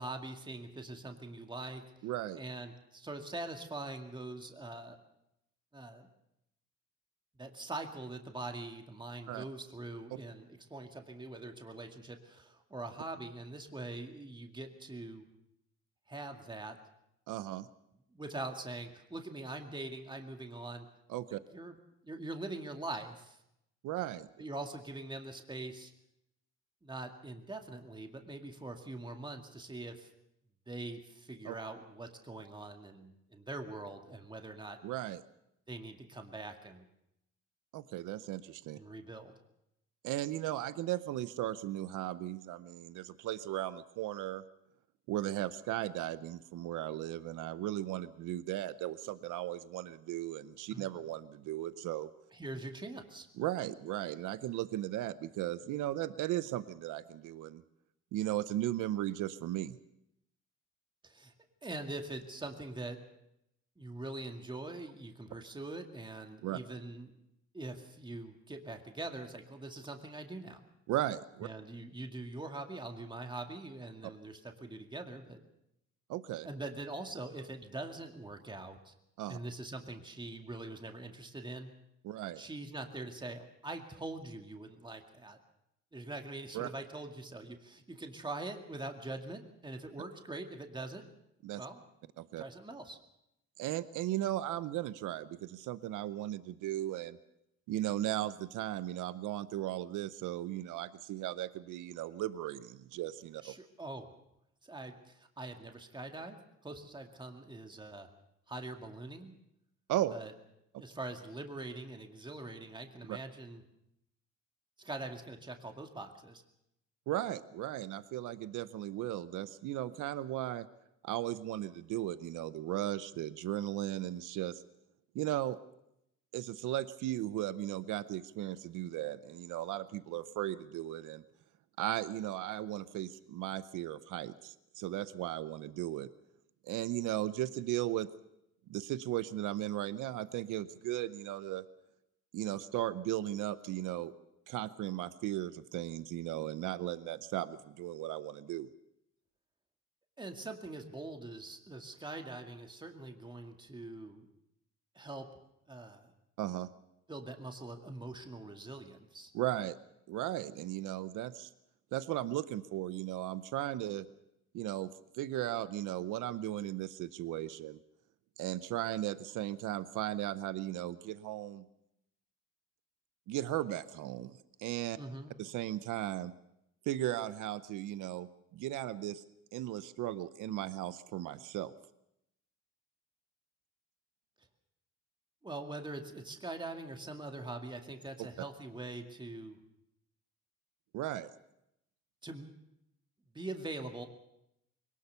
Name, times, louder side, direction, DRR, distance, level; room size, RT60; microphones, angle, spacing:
voice 1, 0.0-1.8 2.4-5.0 5.7-6.1 7.4-15.3 16.1-16.8 18.1-20.9 21.5-21.8 22.0-23.4 24.4-25.9 26.8-30.1 30.7-34.8 35.7-36.8 38.8-39.3 50.7-50.9 52.3-53.3 61.0-61.3 61.6-63.0 63.8-67.1 67.5-70.6 71.4-75.4 76.4-78.9 79.3-81.7 82.4-85.4 85.9-91.1 91.5-91.8 92.4-93.0 103.4-104.1 104.6-108.1 108.5-109.3 110.1-110.3 110.8-113.6 114.8-116.4 150.2-154.3 154.9-155.3 155.7-156.1 157.1-159.3 175.0-175.4 185.4-189.6 192.2-192.5 193.3-194.1, right 2 dB, 15° right, 4 dB, 2.1 m, -43 dB
voice 2, 2.0-2.4 9.3-9.4 17.3-17.7 21.1-21.4 23.8-24.3 31.4-31.5 34.8-35.2 37.7-38.8 40.0-44.5 45.1-52.1 53.4-57.6 58.1-59.8 66.4-66.6 70.9-71.5 76.1-76.5 79.2-79.4 82.0-82.4 86.5-86.7 91.4-91.6 92.2-92.4 93.6-97.2 97.7-103.6 109.9-110.1 113.1-113.2 117.1-120.7 121.0-124.6 125.1-125.6 126.3-131.2 131.8-136.1 136.6-138.1 138.7-141.7 142.3-144.1 144.5-148.7 156.4-156.7 159.3-159.8 160.1-161.5 161.9-164.1 164.5-167.8 168.4-171.7 173.3-175.0 175.4-176.3 176.9-179.2 179.5-181.7 188.2-188.3 190.9-191.3, right 14 dB, 85° right, 15 dB, 0.7 m, -36 dB
22.0 x 19.0 x 6.9 m, 0.80 s
cardioid pair, 90°, 30 cm